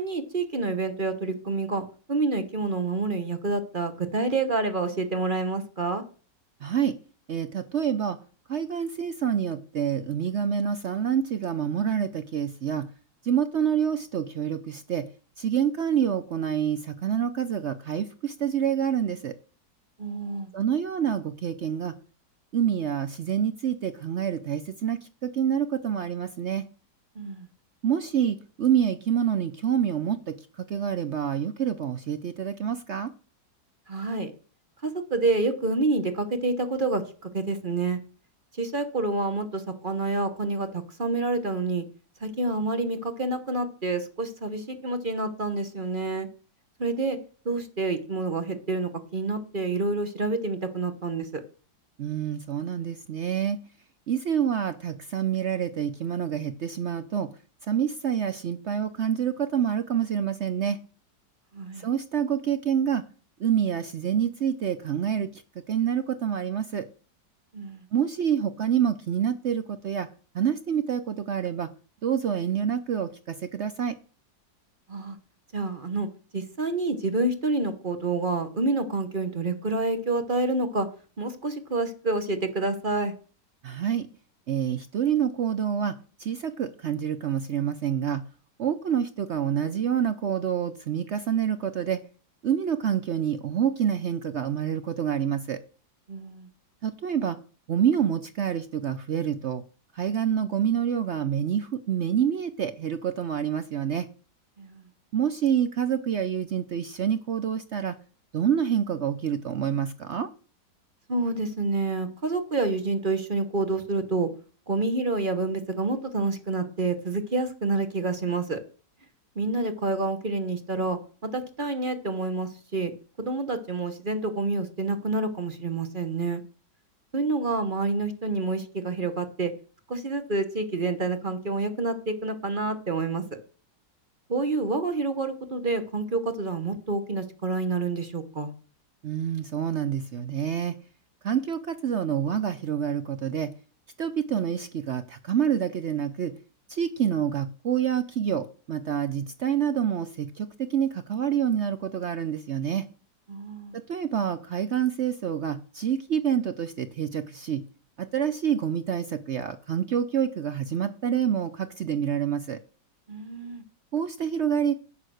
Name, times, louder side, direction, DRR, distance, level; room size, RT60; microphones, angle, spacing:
voice 1, 0.0-1.8 2.1-6.0 20.0-20.5 27.1-27.5 33.9-34.3 34.8-38.0 38.6-41.8 42.2-46.3 46.8-47.2 47.4-51.4 61.5-61.8 67.5-67.8 74.9-75.2 75.5-76.1 76.3-80.9 81.2-83.1 96.1-96.5 104.6-104.9 111.1-114.3 114.7-118.6 119.3-122.9 123.2-126.4 127.1-129.5 129.9-133.2 134.3-138.5 153.3-153.8 163.1-163.6, right 3 dB, 30° right, 9 dB, 1.2 m, -28 dB
voice 2, 6.6-7.0 7.3-8.2 8.5-12.9 13.2-15.1 15.4-19.3 20.5-21.9 22.5-26.6 27.8-33.1 52.0-53.6 54.1-57.3 57.7-60.8 61.8-63.0 63.4-65.4 65.7-66.9 67.9-70.1 70.3-71.7 72.0-74.0 83.6-84.1 84.5-88.2 88.6-92.0 92.4-95.6 96.8-97.4 97.7-99.6 99.9-104.1 105.1-108.0 108.3-110.3 139.0-140.8 141.2-143.5 144.0-146.3 146.7-152.8 153.7-157.6 158.0-162.6 163.9-164.7, right 9 dB, 70° right, 12 dB, 0.6 m, -27 dB
11.0 x 7.7 x 6.4 m, 0.40 s
omnidirectional pair, 2.0 m